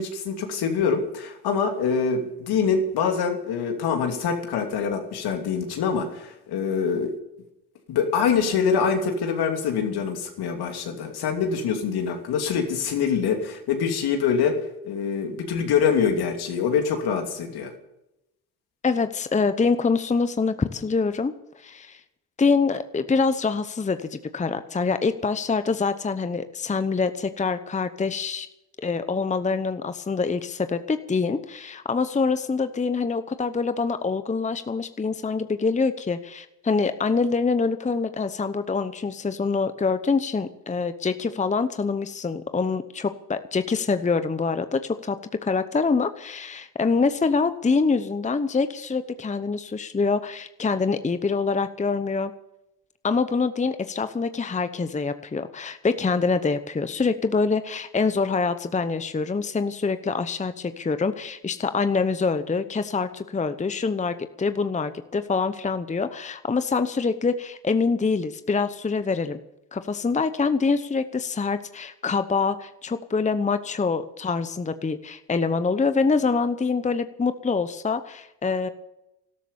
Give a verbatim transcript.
ilişkisini çok seviyorum. Ama e, Dean'in bazen e, tamam hani sert bir karakter yaratmışlar Dean için ama e, aynı şeyleri, aynı tepkileri vermesi de benim canımı sıkmaya başladı. Sen ne düşünüyorsun Dean hakkında? Sürekli sinirli ve bir şeyi böyle e, bir türlü göremiyor gerçeği. O beni çok rahatsız ediyor. Evet, e, Dean konusunda sana katılıyorum. Dean biraz rahatsız edici bir karakter. Ya ilk başlarda zaten hani Sam'le tekrar kardeş e, olmalarının aslında ilk sebebi Dean. Ama sonrasında Dean hani o kadar böyle bana olgunlaşmamış bir insan gibi geliyor ki hani annelerinin ölüp ölmeden yani sen burada on üçüncü sezonu gördüğün için e, Jack'i falan tanımışsın. Onu çok Jack'i seviyorum bu arada. Çok tatlı bir karakter ama e, mesela Dean yüzünden Jack sürekli kendini suçluyor. Kendini iyi biri olarak görmüyor. Ama bunu Dean etrafındaki herkese yapıyor ve kendine de yapıyor. Sürekli böyle en zor hayatı ben yaşıyorum. Seni sürekli aşağı çekiyorum. İşte annemiz öldü, Kes artık öldü, şunlar gitti, bunlar gitti falan filan diyor. Ama Sam sürekli emin değiliz, biraz süre verelim kafasındayken Dean sürekli sert, kaba, çok böyle macho tarzında bir eleman oluyor ve ne zaman Dean böyle mutlu olsa e,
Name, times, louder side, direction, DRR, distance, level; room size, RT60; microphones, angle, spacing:
voice 1, 0.0-7.1 7.9-14.6 14.8-17.7, left 6 dB, 70° left, 4 dB, 2.9 m, -25 dB
voice 2, 18.8-22.0 22.4-28.5 28.8-45.2 45.4-52.3 53.0-69.4 69.7-78.7, left 4 dB, 15° left, 11 dB, 0.9 m, -25 dB
13.0 x 13.0 x 7.1 m, 0.88 s
supercardioid pair, 70°, 41 cm